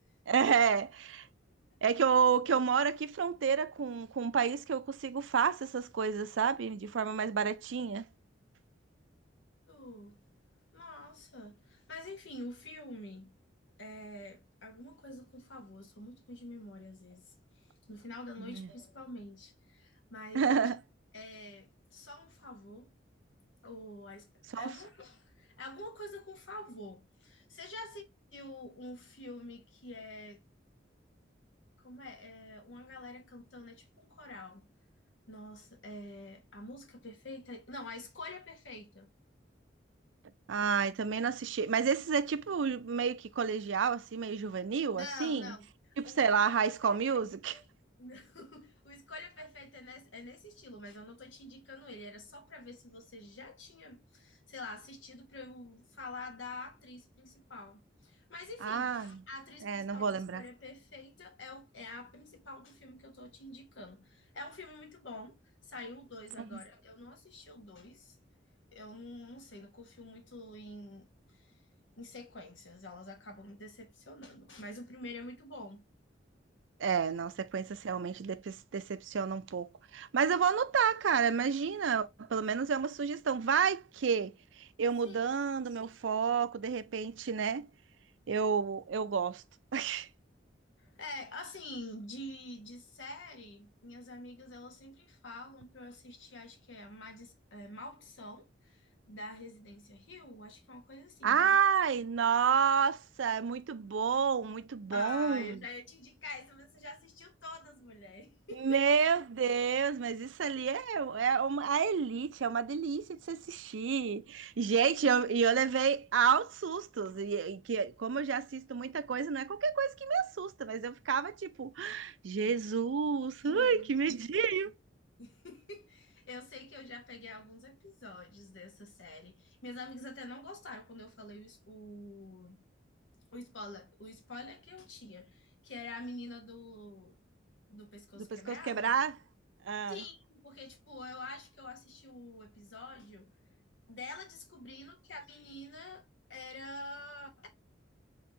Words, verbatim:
É, é que eu, que eu moro aqui fronteira com, com um país que eu consigo faço essas coisas, sabe? De forma mais baratinha. Uh, Nossa. Mas enfim, o filme é alguma coisa com favor. Eu sou muito ruim de memória às vezes. No final da noite, principalmente. Mas é só um favor. Ou a, é, Só. alguma, é alguma coisa com favor. Você já assistiu um filme que é. Como é? É uma galera cantando, é tipo um coral. Nossa, é. A música perfeita? Não, a escolha perfeita. Ai, também não assisti. Mas esses é tipo meio que colegial, assim, meio juvenil, Não, assim? não. Tipo, sei lá, High School Music. O Escolha Perfeita é nesse, é nesse estilo, mas eu não tô te indicando ele. Era só pra ver se você já tinha, sei lá, assistido pra eu falar da atriz principal. Mas enfim, Ah, a atriz é, não principal vou do lembrar. Escolha Perfeita é, o- é a principal do filme que eu tô te indicando. É um filme muito bom. Saiu o dois agora. Eu não assisti o dois. Eu não, não sei, não confio muito em, em sequências. Elas acabam me decepcionando. Mas o primeiro é muito bom. É, não, sequências realmente dep- decepcionam um pouco. Mas eu vou anotar, cara. Imagina, pelo menos é uma sugestão. Vai que eu Sim. mudando meu foco, de repente, né? Eu, eu gosto. É, assim, de, de série, minhas amigas, elas sempre falam pra eu assistir, acho que é, Madi- é, Maldição, da Residência Hill, acho que é uma coisa assim, mas... Ai, nossa, muito bom, muito Ah, eu bom. já ia te indicar isso, mas você já assistiu todas, mulher. Meu Deus, mas isso ali é, é uma, a elite, é uma delícia de se assistir. Gente, eu, e eu levei aos sustos, e, e que como eu já assisto muita coisa, não é qualquer coisa que me assusta, mas eu ficava tipo, Jesus, ai, que medinho. Eu sei que eu já peguei alguns episódios dessa série. Minhas amigas até não gostaram quando eu falei o, es- o, o spoiler, o spoiler que eu tinha, que era a menina do, do Do pescoço pescoço quebrado. quebrar? Ah, Sim, porque, tipo, eu acho que eu assisti o episódio dela descobrindo que a menina era.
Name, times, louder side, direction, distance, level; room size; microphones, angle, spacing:
voice 1, 0.3-1.3 1.8-8.0 18.4-18.7 20.3-20.8 24.5-24.7 40.5-45.5 46.0-47.6 58.6-59.1 59.6-60.4 76.8-87.7 88.3-89.4 89.7-90.1 101.2-105.6 108.6-124.7 138.5-139.2 139.7-140.0, right 6 dB, 85° right, 0.5 m, -30 dB
voice 2, 9.7-10.2 10.7-13.3 13.8-17.3 17.9-20.7 21.1-22.9 23.6-24.3 24.6-28.0 28.3-30.4 31.8-34.7 35.3-39.1 44.9-45.7 46.0-46.3 47.5-47.6 48.0-68.1 68.7-71.1 71.3-71.5 72.0-75.8 85.0-85.4 90.8-101.6 104.9-108.9 110.6-110.7 123.4-123.9 125.2-132.6 133.3-137.2 137.7-139.0 139.9-143.3 143.9-146.0 146.3-147.5, left 2 dB, 85° left, 1.3 m, -47 dB
4.3 x 3.7 x 2.6 m
head